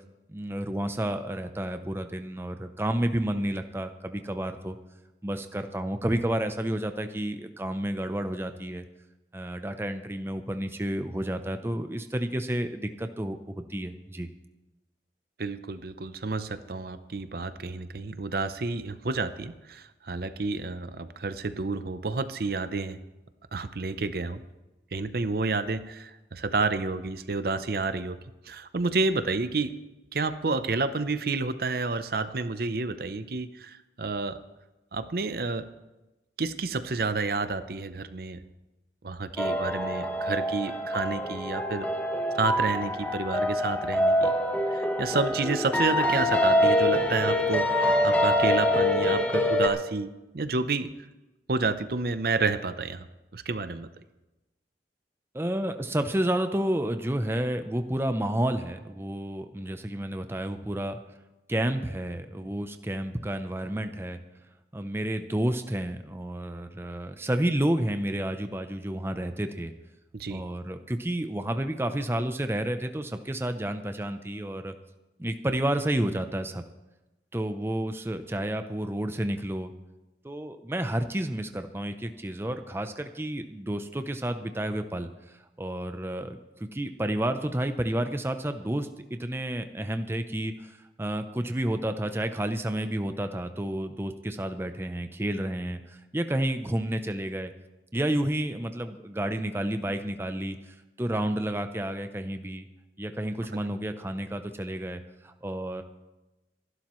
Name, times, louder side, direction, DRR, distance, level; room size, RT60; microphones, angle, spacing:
voice 1, 0.3-4.8 5.2-8.8 9.3-14.3 55.3-61.0 61.5-64.2 64.7-69.7 70.3-74.7 75.2-76.6 77.3-79.7 80.2-85.1 85.6-97.5 97.9-102.7 103.0-105.8, right 1 dB, 15° right, 8 dB, 0.6 m, -30 dB
voice 2, 15.4-23.0 23.5-24.4 24.9-28.2 28.4-29.7 30.1-34.4 34.9-35.7 36.4-38.4 39.0-41.9 42.3-44.3 44.7-50.9 51.5-53.1 53.3-53.9 70.1-70.4, right 3 dB, 55° right, 12 dB, 0.6 m, -30 dB
sound 1, 39.4-49.7, left 1 dB, 10° left, 1.1 m, -25 dB
25.5 x 11.5 x 3.1 m, 1.0 s
head